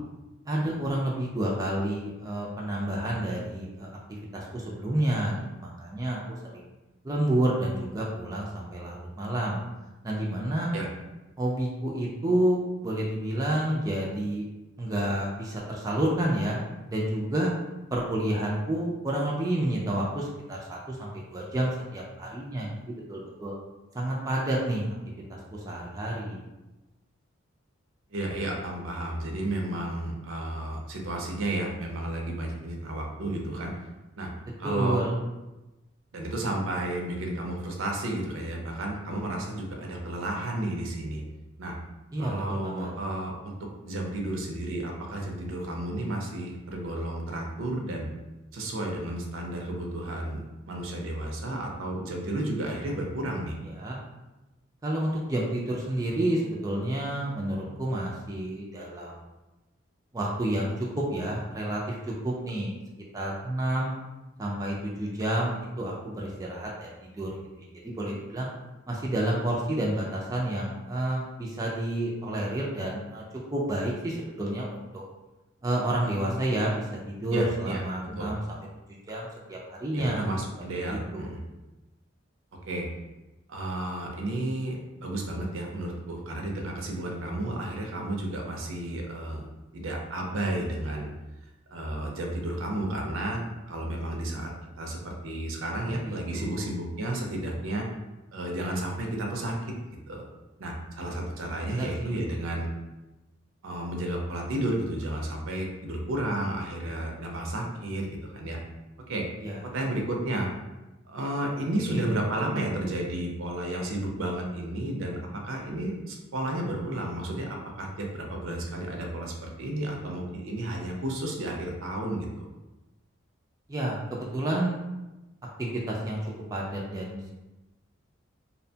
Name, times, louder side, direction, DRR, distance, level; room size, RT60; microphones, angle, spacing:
voice 1, 0.5-3.9 4.3-6.2 6.5-6.6 7.0-9.6 10.0-10.7 11.4-14.4 14.8-16.6 16.9-17.5 17.9-22.7 23.1-23.5 23.9-24.9 25.3-26.4 34.6-35.1 42.1-42.9 53.6-54.0 54.8-59.2 60.1-62.7 63.1-63.9 64.4-66.9 67.1-67.3 67.6-68.5 68.9-73.2 73.5-75.0 75.6-78.4 79.1-80.3 80.8-81.3 95.8-96.7 101.6-102.2 109.4-109.6 111.8-112.0 123.7-124.8 125.6-126.2 126.5-127.3, right 1 dB, 15° right, -4 dB, 0.3 m, -29 dB
voice 2, 28.1-33.7 34.2-34.3 34.6-35.0 36.1-41.2 41.6-41.7 42.2-43.5 43.8-48.1 48.5-53.5 77.3-77.8 78.2-78.3 79.9-81.4 82.7-82.9 83.5-89.4 89.7-91.1 91.7-93.4 93.7-94.5 94.8-97.8 98.3-99.5 100.1-100.3 100.6-102.7 103.6-108.1 108.3-108.6 109.1-109.2 109.7-110.5 111.1-115.2 115.4-122.5, right 1 dB, 80° right, 0 dB, 0.5 m, -32 dB
2.8 x 2.1 x 2.7 m, 1.1 s
head